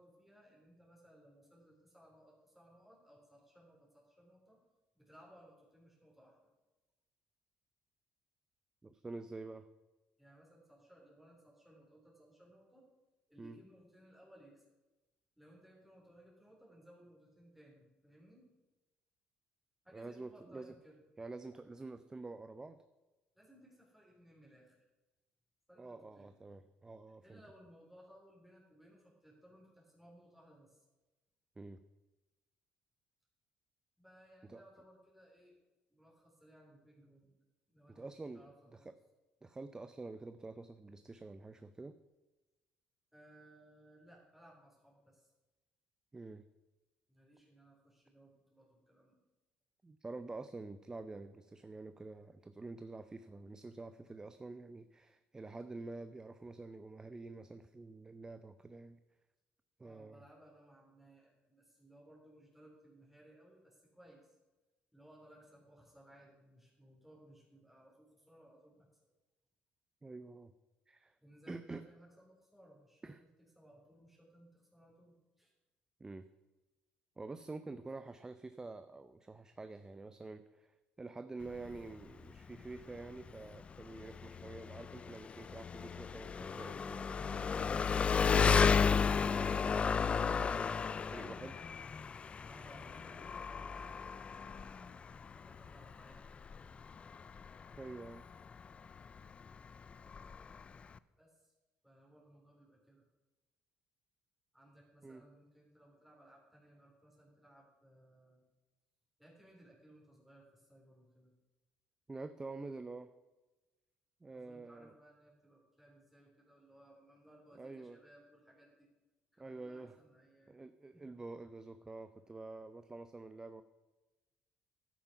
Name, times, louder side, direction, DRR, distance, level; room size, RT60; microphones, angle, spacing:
voice 1, 0.0-4.6 5.0-6.4 10.2-12.9 13.3-14.6 15.4-18.5 19.8-21.0 23.4-24.8 25.7-26.3 27.2-30.8 34.0-35.6 35.9-37.3 37.7-39.0 43.1-45.3 47.1-49.2 54.1-54.3 59.8-64.4 64.9-68.9 71.2-75.5 92.4-96.8 101.2-101.5 101.8-103.0 104.5-108.4 109.2-111.3 114.3-118.9 119.3-120.5 120.9-121.2, right 1 dB, 5° right, -4 dB, 3.5 m, -62 dB
voice 2, 8.8-9.7 13.4-13.6 19.9-20.7 21.2-22.8 25.8-27.4 31.6-31.8 34.5-34.6 38.0-38.4 38.7-38.9 39.4-42.0 46.1-46.4 49.8-59.0 59.8-60.2 70.0-70.5 70.9-71.2 71.5-71.9 73.0-73.2 76.0-76.3 77.2-87.2 88.3-90.7 91.0-91.6 97.8-98.2 105.0-105.2 112.1-113.1 114.2-114.9 117.5-118.0 119.4-119.9 120.5-123.6, right 3 dB, 20° right, 11 dB, 0.5 m, -48 dB
Engine, 81.4-101.0, left 6 dB, 35° left, 0.4 m, -34 dB
10.0 x 8.8 x 5.8 m, 1.1 s
cardioid pair, 90°, 3 cm